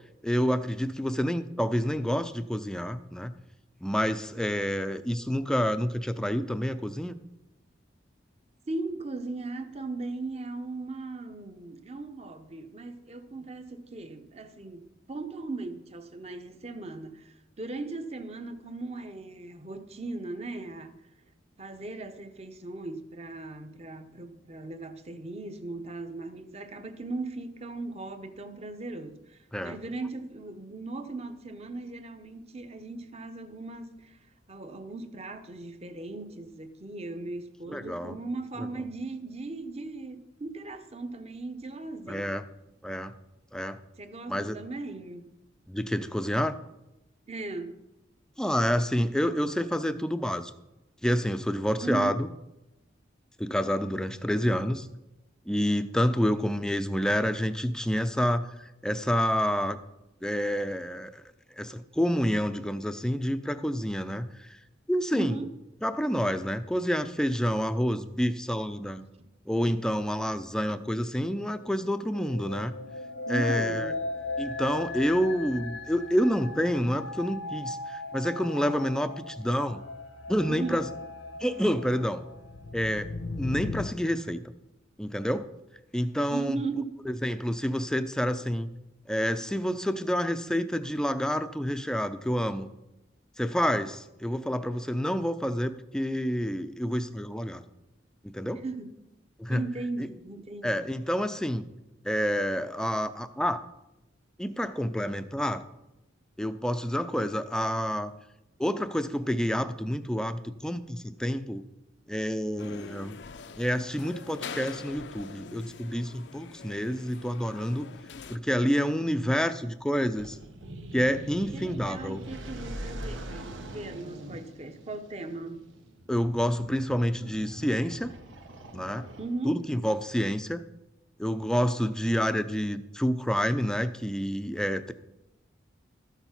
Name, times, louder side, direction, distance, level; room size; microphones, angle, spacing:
voice 1, 0.2-3.3 3.8-7.2 29.5-29.8 37.7-38.2 42.1-42.4 42.8-43.1 43.5-43.8 44.3-44.6 45.7-46.5 48.4-50.5 51.0-52.3 53.4-54.9 55.5-59.8 60.2-61.2 61.6-64.6 64.9-65.4 65.8-69.1 69.5-72.7 73.3-73.9 74.4-79.8 80.3-80.8 81.4-82.2 82.7-83.1 83.4-84.4 85.0-85.5 85.9-86.6 87.1-88.7 89.1-92.7 93.4-97.6 98.2-98.6 99.4-99.6 100.6-101.6 102.0-103.6 104.4-105.6 106.4-108.1 108.6-111.7 112.1-113.2 113.6-117.9 118.3-120.4 120.9-122.2 126.1-128.1 128.7-129.1 129.4-130.6 131.2-134.9, equal, 5° left, 0.4 m, -28 dB
voice 2, 8.7-21.0 21.6-34.2 34.5-42.3 44.0-45.3 47.3-47.8 51.8-52.2 65.1-65.5 73.3-74.0 80.5-80.8 86.3-87.0 98.6-99.0 99.5-100.9 121.5-125.6 129.2-129.6, right 3 dB, 35° right, 0.8 m, -38 dB
sound 1, 70.1-83.9, left 3 dB, 85° left, 1.1 m, -37 dB
sound 2, 112.6-118.4, left 5 dB, 65° left, 0.5 m, -44 dB
sound 3, 120.1-129.6, right 1 dB, 85° right, 1.2 m, -42 dB
13.5 x 7.0 x 5.8 m
head